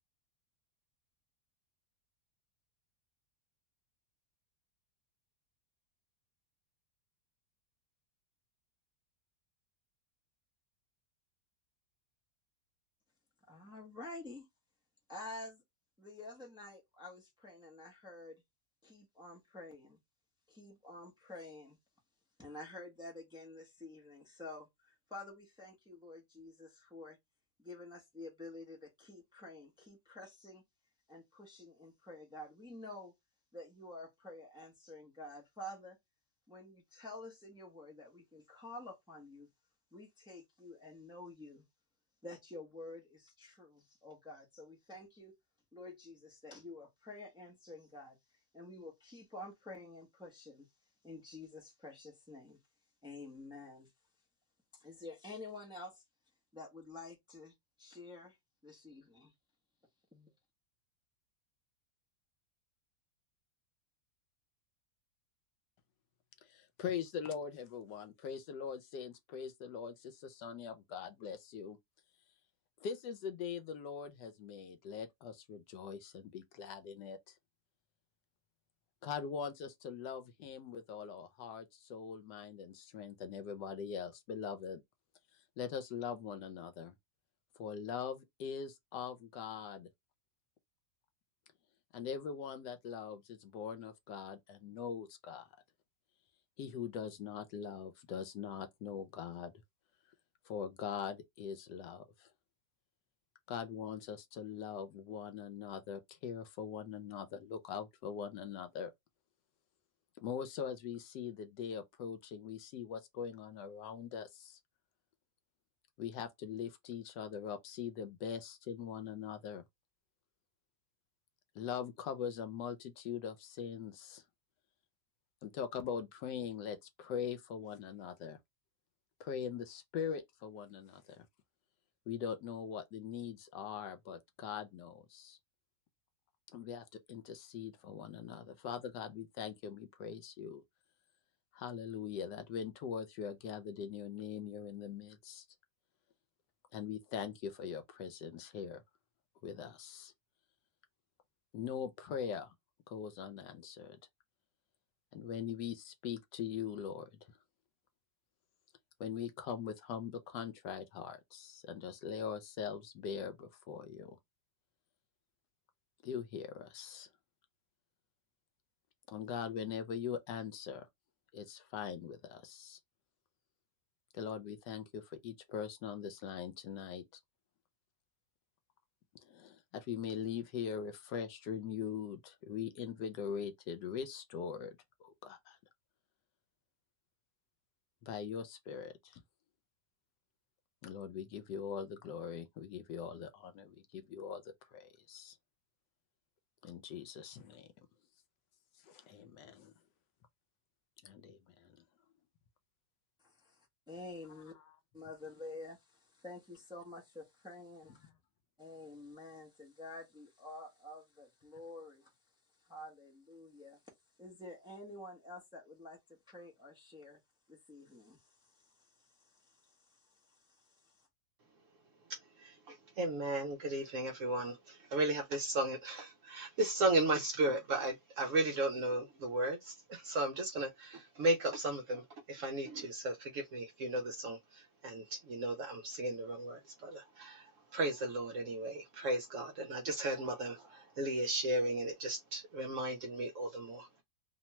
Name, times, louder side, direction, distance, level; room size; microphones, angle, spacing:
voice 1, 13.5-14.5 15.1-15.6 16.0-18.4 18.8-20.0 20.5-21.8 22.4-27.2 27.6-30.6 31.1-33.1 33.5-36.0 36.5-39.5 39.9-41.6 42.2-45.3 45.7-48.2 48.5-50.7 51.0-52.6 53.0-53.9 54.7-56.0 56.5-58.4 58.6-59.3 60.1-60.3 203.2-204.5 204.9-208.1 208.6-212.1 212.6-213.8 214.2-217.2 217.5-221.1, left 2 dB, 5° right, 0.4 m, -50 dB
voice 2, 66.5-71.8 72.8-77.2 79.0-84.8 85.6-86.9 87.6-89.9 91.9-95.5 96.6-99.5 100.5-102.3 103.5-108.9 110.2-114.6 116.0-119.6 121.5-124.2 125.4-128.4 129.2-131.3 132.1-135.4 136.5-140.6 141.5-145.4 146.7-148.8 149.4-150.1 151.5-152.5 152.9-154.0 155.1-157.1 159.0-164.2 166.0-167.1 169.1-170.9 171.3-172.8 174.1-177.0 179.2-185.6 188.0-189.2 190.8-195.4 196.6-197.7 198.8-199.7 201.0-201.8, left 7 dB, 80° left, 1.2 m, -42 dB
voice 3, 222.4-232.0 232.3-243.9, right 1 dB, 65° right, 0.8 m, -35 dB
2.9 x 2.2 x 2.8 m
omnidirectional pair, 1.8 m